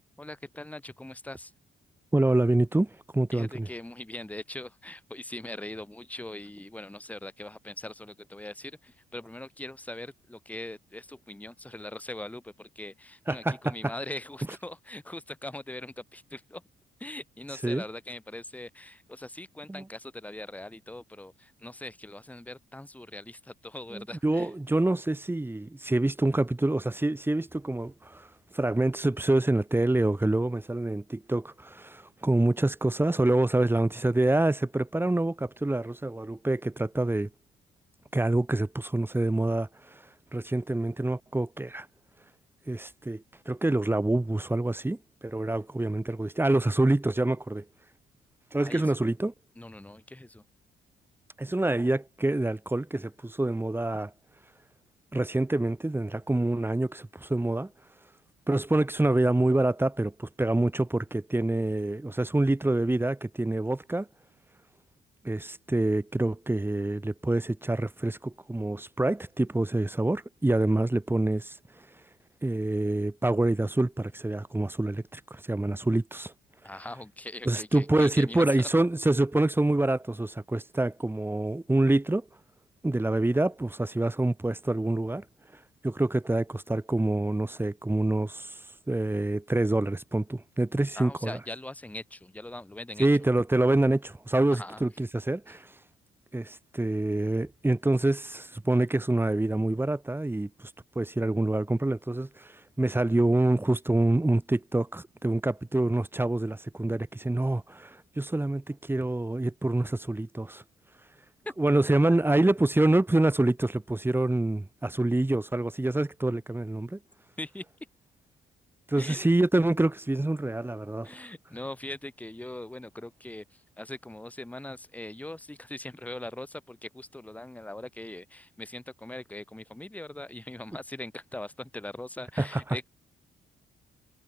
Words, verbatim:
Hola, ¿qué tal Nacho? ¿Cómo estás? Hola, hola, bien, ¿y tú? ¿Cómo te va, Fíjate Antonio? que muy bien, de hecho, hoy sí me he reído mucho y bueno, no sé, ¿verdad? ¿Qué vas a pensar sobre lo que te voy a decir? Pero primero quiero saber lo que es tu opinión sobre la Rosa de Guadalupe, porque bueno, aquí con mi madre justo, justo acabamos de ver un capítulo y no sé, la Sí, verdad que me parece, o sea, sí cuentan casos de la vida real y todo, pero no sé, es que lo hacen ver tan surrealista todo, ¿verdad? yo, yo no sé si, si he visto un capítulo, o sea, sí, sí he visto como fragmentos, episodios en la tele o que luego me salen en TikTok como muchas cosas, o luego sabes la noticia de, ah, se prepara un nuevo capítulo de La Rosa de Guadalupe que trata de que algo que se puso, no sé, de moda recientemente, no me acuerdo qué era, este, creo que los labubus o algo así, pero era obviamente algo distinto. Ah, los azulitos, ya me acordé. ¿Sabes qué Ay, es un eso. azulito? No, no, no, ¿y qué es eso? Es una bebida que, de alcohol que se puso de moda recientemente, tendrá como un año que se puso de moda, pero se supone que es una bebida muy barata, pero pues pega mucho porque tiene, o sea, es un litro de bebida que tiene vodka, este, creo que le puedes echar refresco como Sprite, tipo ese sabor, y además le pones eh, Powerade azul para que se vea como azul eléctrico, se llaman azulitos. Ah, ok, ok, Entonces tú qué, qué puedes ir por ahí, ingenioso. son, se supone que son muy baratos, o sea, cuesta como un litro de la bebida, pues así vas a un puesto a algún lugar, yo creo que te va a costar como, no sé, como unos eh, tres dólares, pon tú, de tres y Ah, o cinco sea, ya dólares. lo hacen hecho, ya lo dan, lo venden Sí, te hecho. lo, te lo vendan hecho, o sea, algo si tú Ah, lo quieres hacer. Este, y entonces se supone que es una bebida muy barata y pues tú puedes ir a algún lugar a comprarla. Entonces me salió un, justo un, un TikTok de un capítulo de unos chavos de la secundaria que dicen, no, yo solamente quiero ir por unos azulitos. Bueno, se llaman, ahí le pusieron, no le pusieron azulitos, le pusieron azulillos o algo así, ya sabes que todo le cambian el nombre. Entonces sí, yo también creo que es bien surreal, la verdad. No, fíjate que yo, bueno, creo que hace como dos semanas, eh, yo sí casi siempre veo la rosa porque justo lo dan a la hora que me siento a comer eh, con mi familia, ¿verdad? Y a mi mamá sí le encanta bastante la rosa. Eh,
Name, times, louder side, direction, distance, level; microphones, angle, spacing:
voice 1, 0.2-1.5 3.3-16.6 17.0-24.5 48.6-48.8 49.6-50.4 76.6-78.7 91.0-93.1 94.5-94.8 117.4-117.6 119.0-119.3 121.0-132.9, left 1 dB, 5° left, 1.9 m, -41 dB
voice 2, 2.1-3.7 13.3-13.7 17.6-17.8 19.7-19.8 23.9-28.3 28.5-37.3 38.1-40.0 40.3-41.9 42.7-47.6 48.5-49.3 51.4-54.1 55.1-57.7 58.5-64.1 65.2-71.9 72.4-76.3 77.4-82.3 82.8-85.2 85.8-88.6 88.9-91.4 93.0-95.7 96.3-110.6 111.6-117.0 118.9-121.2 132.4-132.6, right 2 dB, 10° right, 1.3 m, -26 dB
cardioid pair, 90°, 20 cm